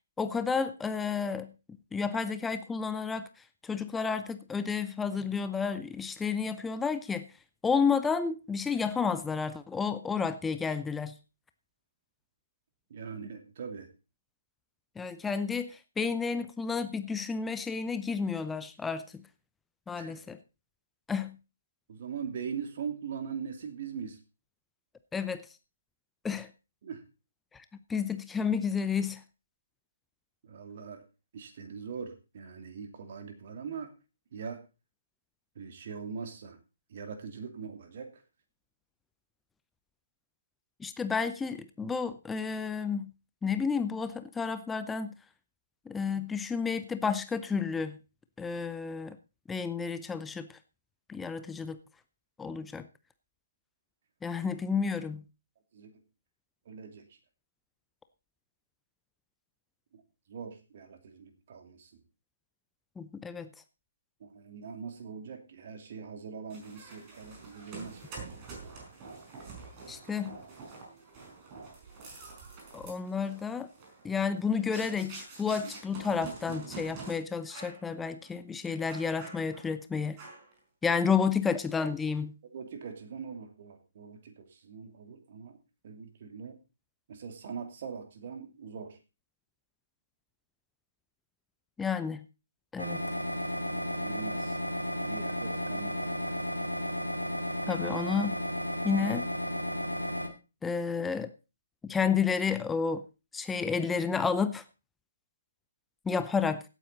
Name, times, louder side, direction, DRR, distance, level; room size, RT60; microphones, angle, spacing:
voice 1, 0.2-1.5 1.9-3.3 3.6-7.3 7.6-11.2 15.0-19.2 19.9-20.4 21.1-21.4 25.1-25.5 26.2-26.5 27.5-27.6 27.9-29.2 40.8-43.1 43.4-45.1 45.9-48.0 48.4-49.2 49.5-50.5 51.1-51.8 52.4-52.9 54.2-55.2 63.0-63.5 69.9-70.4 72.7-73.7 74.0-80.2 80.8-82.3 91.8-92.2 92.7-93.0 97.7-98.4 98.8-99.3 100.6-101.3 101.8-103.0 103.3-104.6 106.1-106.6, left 5 dB, 5° left, 11 dB, 0.6 m, -31 dB
voice 2, 12.9-13.9 20.0-20.2 21.9-24.2 26.8-27.0 30.4-31.0 31.3-33.9 34.3-34.6 35.6-36.6 36.9-38.1 54.4-54.5 55.7-56.0 56.7-57.1 60.3-62.0 64.2-68.5 82.4-85.6 85.8-86.6 87.1-89.0 93.7-94.6 95.0-96.4, right 6 dB, 40° right, 6 dB, 2.7 m, -42 dB
sound 1, 66.5-77.2 77.5-77.8 78.2-78.4 78.9-79.7 80.2-80.6, right 4 dB, 25° right, 4.9 m, -47 dB
sound 2, 92.8-100.3, equal, 85° right, 2.3 m, -33 dB
16.5 x 9.2 x 4.0 m, 0.31 s
figure-of-eight pair, 135°, 0 cm